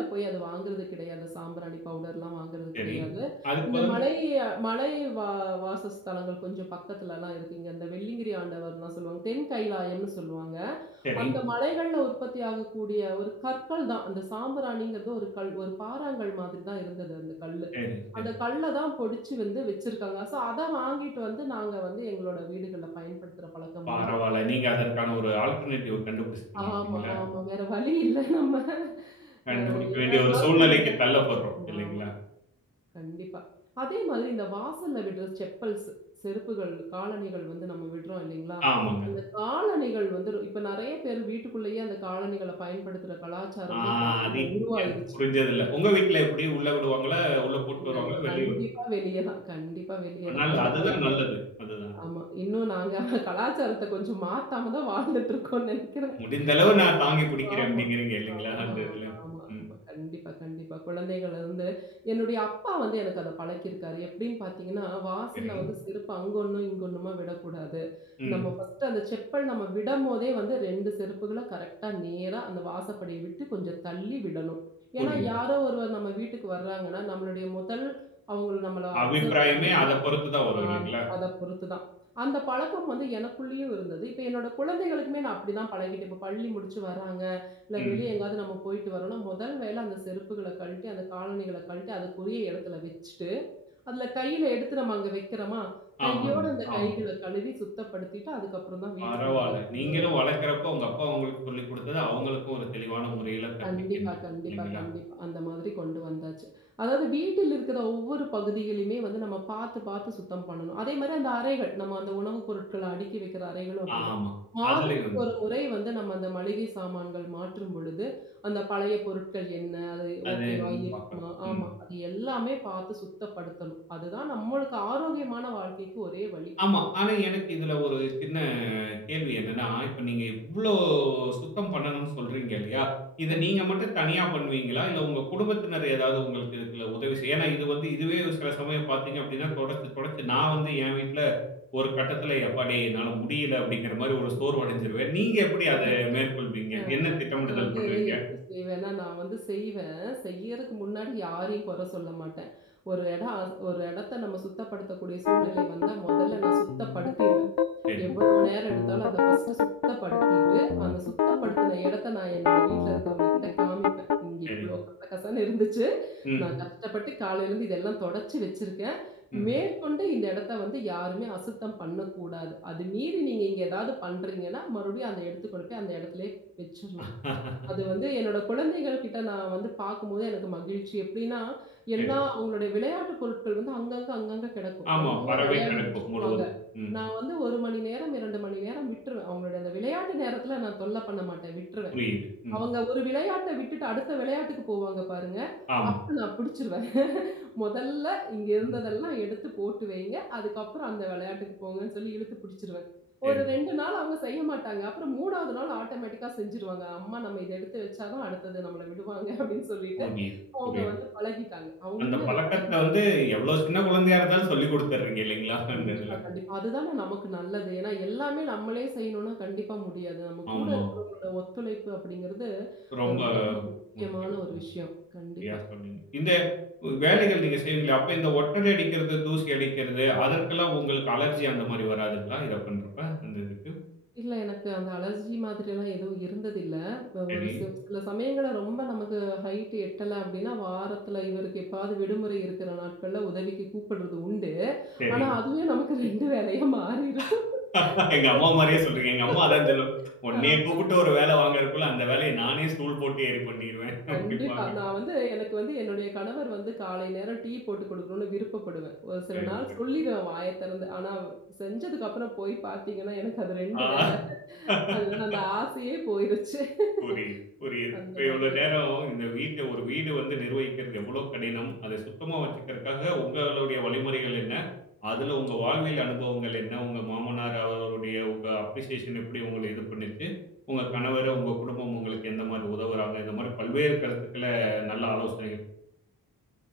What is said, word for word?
போய் அத வாங்குறது கிடையாது. சாம்பிராணி பவுடர்லாம் வாங்குறது சரி. கிடையாது. அதுக்கு இந்த பதில் மலை மலை வா வாசஸ்தலங்கள் கொஞ்சம் பக்கத்துலலாம் இருக்குங்க. இந்த வெள்ளிங்கிரி ஆண்டவர்லாம் சொல்லுவாங்க. தென் கைலாயம்னு சொல்லுவாங்க. சரி. அந்த மலைகள்ல உற்பத்தி ஆகக்கூடிய ஒரு கற்கள் தான். அந்த சாம்பிராணிங்கிறது ஒரு கல் ஒரு பாறாங்கல் மாதிரி தான் இருந்தது அந்த கல்லு. சரி, அந்த சரி. கல்ல தான் பொடிச்சு வந்து வச்சிருக்காங்க. ஸோ அத வாங்கிட்டு வந்து நாங்க வந்து எங்களோட வீடுகள்ல பயன்படுத்துற பழக்கம் உண்டு. பரவால்ல. நீங்க அதற்கான ஒரு ஆல்டர்னேட்டிவ் கண்டுபிடிச்சிட்டீங்க ஆமா, பார்த்தீங்களா? ஆமா. வேற வழி இல்ல நம்ம. அ கண்டுபிடிக்க என்ன வேண்டிய ஒரு இருந்தாலும் சூழ்நிலைக்கு தள்ளப்படுறோம் ஆமா. இல்லைங்களா? கண்டிப்பா. அதே மாதிரி இந்த வாசல்ல விடுற செப்பல்ஸ், செருப்புகள், காலணிகள் வந்து நம்ம விடுறோம் இல்லைங்களா? ஆமாங்க. அந்த காலணிகள் வந்து இப்ப நெறைய பேர் வீட்டுக்குள்ளேயே அந்த காலணிகள பயன்படுத்துற ஆ கலாச்சாரமும் இப்ப அது வந்து எனக்கு உருவாயிருச்சு. புரிஞ்சதில்ல. உங்க வீட்ல எப்படி? உள்ள விடுவாங்களா? உள்ள போட்டு இல்ல, இல்ல. வருவாங்களா? வெளிய விடு கண்டிப்பா வெளிய தான். கண்டிப்பா வெளிய தான். நல்ல அந்த அதுதான் பழக்கம் நல்லது. அதுதான். ஆமா. இன்னும் நாங்க கலாச்சாரத்த கொஞ்சம் மாத்தாம தான் வாழ்ந்துட்டு இருக்கோம்னு நெனைக்கிறேன். முடிந்த அளவு நான் தாங்கி பிடிக்கிறேன் ஆமா. அப்படிங்கிறீங்க இல்லைங்களா? ஆமா, அந்த இதுல. ஆமா, ஆமா, ம். ஆமா. கண்டிப்பா, கண்டிப்பா. குழந்தைகள்ல இருந்து என்னுடைய அப்பா வந்து எனக்கு அத பழக்கியிருக்காரு. எப்படின்னு பார்த்தீங்கன்னா, வாசல்ல சரி. வந்து செருப்பு அங்க ஒண்ணும், இங்க ஒண்ணுமா விடக்கூடாது. நம்ம ம். ஃபர்ஸ்ட்டு அந்த செப்பல் நம்ம விடம்போதே வந்து ரெண்டு செருப்புகள கரெக்ட்டா நேரா அந்த வாசப்படிய விட்டு கொஞ்சம் தள்ளி விடணும். ஏன்னா, புரியுது. யாரோ ஒருவர் நம்ம வீட்டுக்கு வர்றாங்கன்னா, நம்மளுடைய முதல் அவங்க நம்மள அப்சர்வ் அபிப்பிராயமே பண்றது அத பொறுத்து தான் ஆ வரும் இல்லைங்களா? அத பொறுத்து தான். அந்த பழக்கம் வந்து எனக்குள்ளேயும் இருந்தது. இப்ப என்னோட குழந்தைகளுக்குமே நான் அப்படிதான் பழகிட்டேன். இப்ப பள்ளி முடிச்சு வராங்க, இல்ல ம். வெளிய எங்கேயாவது நம்ம போயிட்டு வரோம்னா, முதல் வேலை அந்த செருப்புகள கழட்டி, அந்த காலணிகள கழட்டி அதுக்குரிய இடத்துல வச்சுட்டு, அதுல கையில எடுத்து நம்ம அங்க வைக்கிறோமா, ஆமாங்க. கையோட அந்த ஆமா. கைகள கழுவி சுத்தப்படுத்திட்டு, அதுக்கப்புறம் தான் வீட்ல உள்ள பரவால்ல. நீங்களும் வளர்க்கிறப்போ உங்க அப்பா உங்களுக்கு சொல்லிக் குடுத்தத அவங்களுக்கும் ஒரு தெளிவான முறையில கண்டிப்பா, கற்பிக்கணும். கண்டிப்பா, இல்லைங்களா? கண்டிப்பா. அந்த மாதிரி கொண்டு வந்தாச்சு. அதாவது வீட்டில் இருக்கிற ஒவ்வொரு பகுதிகளையுமே வந்து நம்ம பார்த்து, பார்த்து சுத்தம் பண்ணணும். அதே மாரி அந்த அறைகள், நம்ம அந்த உணவு பொருட்கள அடுக்கி வைக்கிற அறைகளும் அப்படிதான். ஆமா. மாதத்துக்கு அதுலயும் ஒரு முறை வந்து நம்ம அந்த மளிகை சாமான்கள் மாற்றும் பொழுது, அந்த பழைய பொருட்கள் என்ன? அது அது ஓகேவா என்னன்னு இருக்குமா? பார்க்கணும். ம். ஆமா. அது எல்லாமே பார்த்து சுத்தப்படுத்தணும். அதுதான் நம்மளுக்கு ஆரோக்கியமான வாழ்க்கைக்கு ஒரே வழி. ஆமா. ஆனா எனக்கு இதுல ஒரு சின்ன கேள்வி என்னன்னா, இப்ப நீங்க இவ்ளோ சுத்தம் பண்ணணும்னு சொல்றீங்க இல்லையா? இத நீங்க கண்டிப்பா. மட்டும் தனியா பண்ணுவீங்களா? இல்ல உங்க குடும்பத்தினர் ஏதாவது உங்களுக்கு இதுல உதவி செய் ஏன்னா இது வந்து இதுவே சில சமயம் பார்த்தீங்க அப்படின்னா, தொடச்சு தொடச்சு நான் வந்து என் வீட்ல ஒரு கட்டத்தில எப்பாடி என்னால முடியல அப்படிங்கிற மாரி ஒரு சோர்வடைஞ்சிருவேன். நீங்க எப்படி அத மேற்கொள்வீங்க? அ என்ன அது திட்டமிடுதல் வந்து பண்ணுவீங்க? எப்படி செய்வேன்னா, நான் வந்து செய்வேன். செய்யறதுக்கு முன்னாடி யாரையும் குறை சொல்ல மாட்டேன். ஒரு இடம் ஒரு இடத்த நம்ம சுத்தப்படுத்தக்கூடிய சூழ்நிலை வந்தா, முதல்ல நான் சுத்தப்படுத்திருவேன். சரி. எவ்வளவு நேரம் எடுத்தாலும் அத ஃபர்ஸ்ட்டு சுத்தப்படுத்திட்டு, அந்த சுத்தப்படுத்தின இடத்த நான் என்னோட வீட்ல இருக்கிறவங்க கிட்ட காமிப்பேன். இங்க சரி. இவ்ளோ கசகசன்னு இருந்துச்சு. ம். நான் கஷ்டப்பட்டு காலையிலேருந்து இதெல்லாம் தொடச்சு வச்சிருக்கேன். ம். மேற்கொண்டு இந்த இடத்த வந்து யாருமே அசுத்தம் பண்ணக்கூடாது. அது மீறி நீங்க இங்க ஏதாவது பண்றீங்கன்னா, மறுபடியும் அந்த எடுத்து கொண்டு போய் அந்த இடத்திலேயே வச்சிரணும். அது வந்து என்னோட குழந்தைகள் கிட்ட நான் வந்து பார்க்கும்போது எனக்கு மகிழ்ச்சி. எப்படின்னா, சரி. எல்லா அவங்களுடைய விளையாட்டு பொருட்கள் வந்து அங்கங்க, அங்கங்க கிடக்கும். ஆமா. நல்லா பறவை விளையாடிட்டு கிடக்கும் இருப்பாங்க. முழுவதும். ம். நான் வந்து ஒரு மணி நேரம், இரண்டு மணி நேரம் விட்டுருவேன். அவங்களுடைய அந்த விளையாட்டு நேரத்தில நான் தொல்ல பண்ண மாட்டேன். விட்டுருவேன். புரியுது. ம். அவங்க ஒரு விளையாட்ட விட்டுட்டு அடுத்த விளையாட்டுக்கு போவாங்க பாருங்க. ஆமா. அப்ப நான் பிடிச்சிருவேன். முதல்ல இங்க இருந்ததெல்லாம் எடுத்து போட்டு வைங்க. அதுக்கப்புறம் அந்த விளையாட்டுக்கு போங்கன்னு சொல்லி இழுத்து பிடிச்சிருவேன். ஒரு சரி. ரெண்டு நாள் அவங்க செய்ய மாட்டாங்க. அப்புறம் மூணாவது நாள் ஆட்டோமேட்டிக்கா செஞ்சுருவாங்க. அம்மா நம்ம இத எடுத்து வச்சா தான் அடுத்தது நம்மள விடுவாங்க அப்படின்னு சொல்லிட்டு, புரியுது, அவங்க புரியுது. வந்து பழகிட்டாங்க. அந்த அவங்களுமே அத பழக்கத்த பழகிட்டாங்க. வந்து எவ்வளோ சின்ன குழந்தையா இருந்தாலும் சொல்லிக் குடுத்துடுறீங்க இல்லைங்களா? அந்த கண்டிப்பா, இதுல. கண்டிப்பா. அதுதானே நமக்கு நல்லது. ஏன்னா எல்லாமே நம்மளே செய்யணும்னா கண்டிப்பா முடியாது. நம்ம கூட ஆமா. இருக்கிறவங்களோட ஒத்துழைப்பு அப்படிங்கிறது ரொம்ப ரொம்ப ரொம்ப முக்கியமான முக்கியம். ஒரு விஷயம். சரியா கண்டிப்பா. சொன்னீங்க. இந்த வேலைகள் நீங்க செய்வீங்களே, அப்ப இந்த ஒட்டடை அடிக்கிறது, தூசி அடிக்கிறது, அதற்கெல்லாம் உங்களுக்கு அலர்ஜி அந்த மாரி வராதுங்களா? இத பண்றப்ப, அந்த இதுக்கு? இல்ல எனக்கு அந்த அலர்ஜி மாதிரியெல்லாம் எதுவும் இருந்ததில்ல. இப்ப ஒரு சரி. சி சில சமயங்கள்ல ரொம்ப நமக்கு ஹைட் எட்டல அப்டின்னா, வாரத்துல இவருக்கு எப்பாவது விடுமுறை இருக்கிற நாட்கள்ல உதவிக்கு கூப்பிடுறது உண்டு. சரி. ஆனா அதுவே நமக்கு ரெண்டு வேலையா மாறிரும். எங்க அம்மா மாரியே சொல்றீங்க. எங்க அம்மா அதான் சொல்லும். உன்னைய ஆமா. கூப்பிட்டு ஒரு வேல வாங்குறதுக்குள்ள அந்த வேலைய நானே ஸ்டூல் போட்டு ஏறி பண்ணிருவேன் கண்டிப்பா. அப்டிம்பாங்க. நான் வந்து எனக்கு வந்து என்னுடைய கணவர் வந்து காலை நேரம் டீ போட்டு குடுக்கணும்னு விருப்பப்படுவேன். ஒரு சில சரி, நாள் சரி. சொல்லிருவேன் வாய திறந்து. ஆனா செஞ்சதுக்கு அப்புறம் போய் பார்த்தீங்கன்னா, எனக்கு அது ரெண்டு வேல. ஆ. அதனால அந்த ஆசையே போயிருச்சு. புரியுது, புரியுது. அந்த இப்ப இவ்வளோ மாதிரி. நேரம் இந்த வீட்ட ஒரு வீடு வந்து நிர்வகிக்கிறது எவ்வளோ கடினம், அத சுத்தமா வச்சுக்கிறதுக்காக உங்களுடைய வழிமுறைகள் என்ன? அதுல உங்க வாழ்வியல் அனுபவங்கள் என்ன? உங்க மாமனார் அவருடைய உங்க அப்ரிசியேஷன் எப்படி உங்கள இது பண்ணுச்சு? உங்க கணவர், உங்க குடும்பம் உங்களுக்கு எந்த மாரி உதவுறாங்க? இந்த மாரி பல்வேறு கருத்துக்கள நல்ல ஆலோசனைகள்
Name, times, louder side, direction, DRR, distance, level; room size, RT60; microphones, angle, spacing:
voice 1, 0.0-3.3 3.7-17.7 18.1-24.1 26.5-30.9 31.6-32.0 32.9-33.4 33.8-35.8 36.2-38.6 39.1-45.0 47.8-51.2 51.9-56.5 57.4-57.9 58.3-74.5 74.9-77.9 78.3-79.9 80.5-81.8 82.2-93.4 93.9-95.7 96.0-100.1 103.6-114.1 114.5-118.1 118.4-126.5 133.3-133.6 145.8-146.0 146.7-157.4 158.0-164.8 165.1-166.5 166.8-176.3 176.6-177.0 177.7-186.5 186.9-191.9 192.5-195.5 195.8-202.8 203.2-212.6 215.7-223.7 224.0-225.6 225.9-226.0 234.2-248.4 248.7-248.8 249.2-249.8 250.3-250.8 254.1-264.2 264.5-267.4 267.9-268.6, right 1 dB, 10° right, 0 dB, 1.1 m, -32 dB
voice 2, 2.7-3.1 3.4-4.0 11.0-11.3 17.7-18.3 23.9-27.2 29.5-32.1 38.6-39.1 43.7-44.4 44.8-44.9 45.2-48.5 50.2-51.9 56.2-59.1 59.5-59.6 65.3-65.6 68.2-68.4 75.0-75.3 78.9-81.0 87.8-88.0 96.0-96.9 99.0-103.5 103.9-104.1 104.5-104.8 113.9-114.3 114.6-115.2 120.2-121.0 121.4-121.6 126.6-132.9 133.2-141.4 141.7-148.2 157.9-158.0 164.5-164.7 166.2-166.4 169.3-169.4 177.0-177.5 182.0-182.1 184.8-186.4 186.8-186.9 191.9-192.2 192.4-192.6 195.7-195.9 198.6-198.7 203.2-203.4 210.0-210.3 210.6-210.9 212.0-216.2 220.5-220.9 222.9-223.6 224.0-224.1 224.5-224.6 225.4-226.4 226.8-233.8 237.3-237.6 245.0-245.3 247.2-247.3 247.7-249.9 250.2-254.7 259.3-259.6 263.7-264.1 264.7-265.0 267.0-267.3 267.6-274.6 275.0-280.3 280.7-285.6, equal, 20° left, -2 dB, 2.7 m, -27 dB
sound 1, 155.3-161.9 162.3-164.2, left 8 dB, 90° left, 0.5 m, -24 dB
7.7 x 6.5 x 4.3 m, 0.75 s
wide cardioid pair, 70°, 37 cm